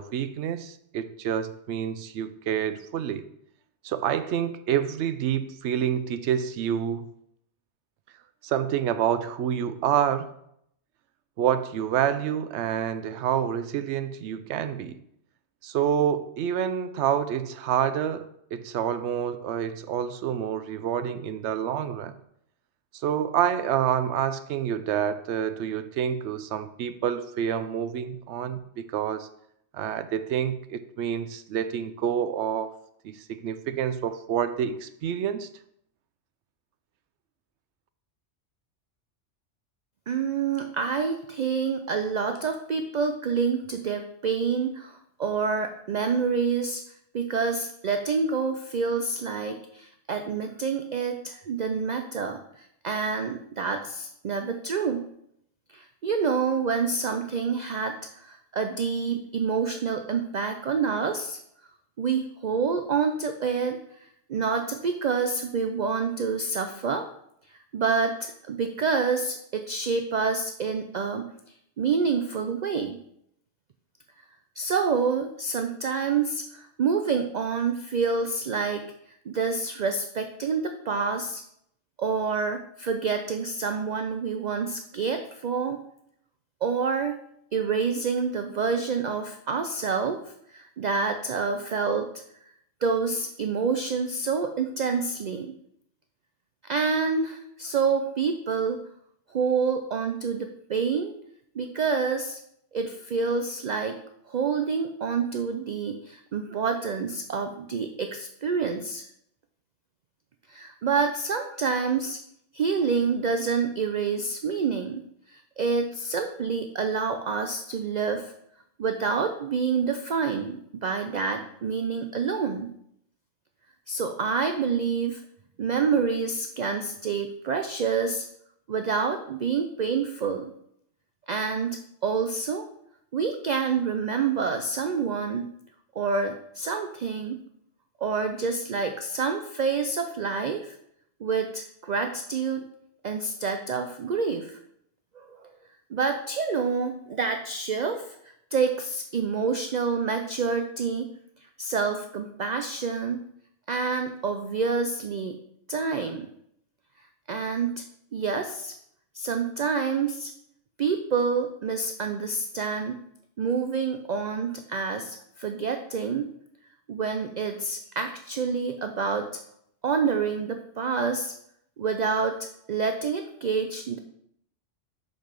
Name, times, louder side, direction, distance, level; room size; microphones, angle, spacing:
voice 1, 0.0-3.3 3.8-7.1 8.4-10.3 11.4-15.0 15.6-22.1 22.9-29.3 29.7-32.8 33.0-35.5, right 9 dB, 75° right, 0.9 m, -28 dB
voice 2, 40.1-46.8 47.1-55.0 55.7-61.4 62.0-63.8 64.3-67.1 67.7-71.3 71.8-73.0 74.6-78.8 79.3-81.4 82.0-85.8 86.6-87.2 87.5-92.1 92.8-95.5 96.6-98.8 99.3-101.1 101.5-102.4 102.7-104.0 104.3-109.0 110.5-112.2 112.5-115.0 115.3-118.3 118.8-122.7 123.9-125.2 125.6-128.2 128.7-130.5 131.3-132.6 133.1-135.5 136.0-137.4 138.0-140.8 141.2-142.6 143.0-144.6 145.2-145.4 145.9-148.2 148.5-151.1 151.6-153.2 153.7-155.4 155.7-156.3 157.3-157.8 158.1-158.7 159.1-160.3 160.8-163.0 163.4-166.3 166.9-169.3 169.8-171.3 171.8-174.0, right 5 dB, 55° right, 0.5 m, -27 dB
5.4 x 5.1 x 6.0 m
omnidirectional pair, 1.2 m